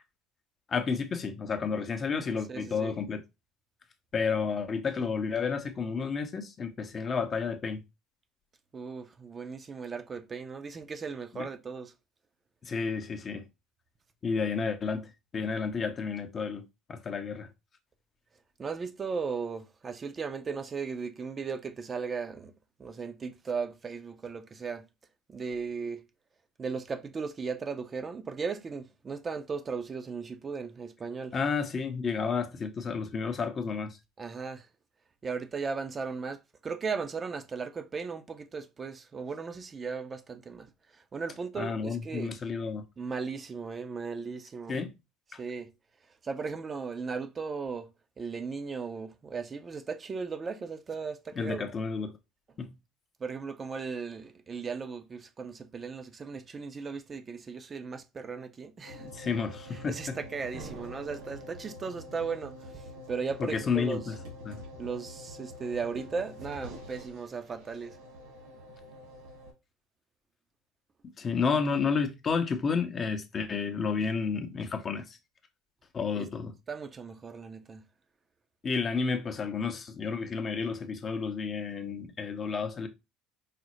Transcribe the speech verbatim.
Al principio sí, o sea, cuando recién salió sí lo Sí, vi sí, todo sí. completo. Pero ahorita que lo volví a ver hace como unos meses, empecé en la batalla de Pain. Uf, buenísimo el arco de Pain, ¿no? Dicen que es el mejor de todos. Sí, sí, sí. Y de ahí en adelante. De ahí en adelante ya terminé todo el, hasta la guerra. ¿No has visto así últimamente, no sé, de que un video que te salga, no sé, en TikTok, Facebook o lo que sea, de, de los capítulos que ya tradujeron? Porque ya ves que no estaban todos traducidos en el Shippuden, en español. Ah, sí, llegaba hasta ciertos, a los primeros arcos nomás. Ajá. Y ahorita ya avanzaron más. Creo que avanzaron hasta el arco de Pain o un poquito después. O bueno, no sé si ya bastante más. Bueno, el punto Ah, es no, no me ha que salido. malísimo, eh, malísimo. ¿Qué? Sí. O sea, por ejemplo, el Naruto, el de niño o o así, pues está chido el doblaje, o sea, está, está El de cagado. Cartoon Network. Por ejemplo, como el, el diálogo que es cuando se pelean en los exámenes Chunin, ¿sí lo viste? De que dice, yo soy el más perrón aquí. Simón. Ese está cagadísimo, ¿no? O sea, está, está chistoso, está bueno. Pero ya, por Porque es un ejemplo, niño, los, pues. pues. los, este, de ahorita, nada, pésimos, o sea, fatales. Sí, no, no, no lo he visto. Todo el Shippuden, este, lo vi en, en japonés. Sí, Todo, todo. está mucho mejor, la neta. Y el anime, pues algunos, yo creo que sí, la mayoría de los episodios los vi en eh, doblados al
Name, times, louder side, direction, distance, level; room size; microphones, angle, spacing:
voice 1, 0.7-3.2 4.1-7.8 11.3-11.5 12.6-13.4 14.2-17.5 31.3-34.0 41.6-42.8 44.7-44.9 45.3-45.4 51.4-52.2 52.6-52.7 58.9-60.2 63.4-64.2 64.4-64.6 71.2-75.2 75.9-76.6 78.6-82.9, left 5 dB, 35° left, 0.6 m, -31 dB
voice 2, 2.5-2.9 8.7-11.9 18.6-22.5 22.8-24.8 25.3-26.0 26.6-31.3 34.2-34.6 35.2-36.4 36.6-40.7 41.1-42.3 43.0-44.7 45.4-45.7 46.2-47.9 48.2-51.7 53.2-59.0 59.9-62.5 63.1-64.0 64.8-68.0 76.2-76.3 76.7-77.8, right 5 dB, 30° right, 0.5 m, -36 dB
sound 1, 58.8-69.5, equal, 80° right, 1.7 m, -46 dB
4.8 x 2.0 x 2.9 m
hypercardioid pair, 80°, 0 cm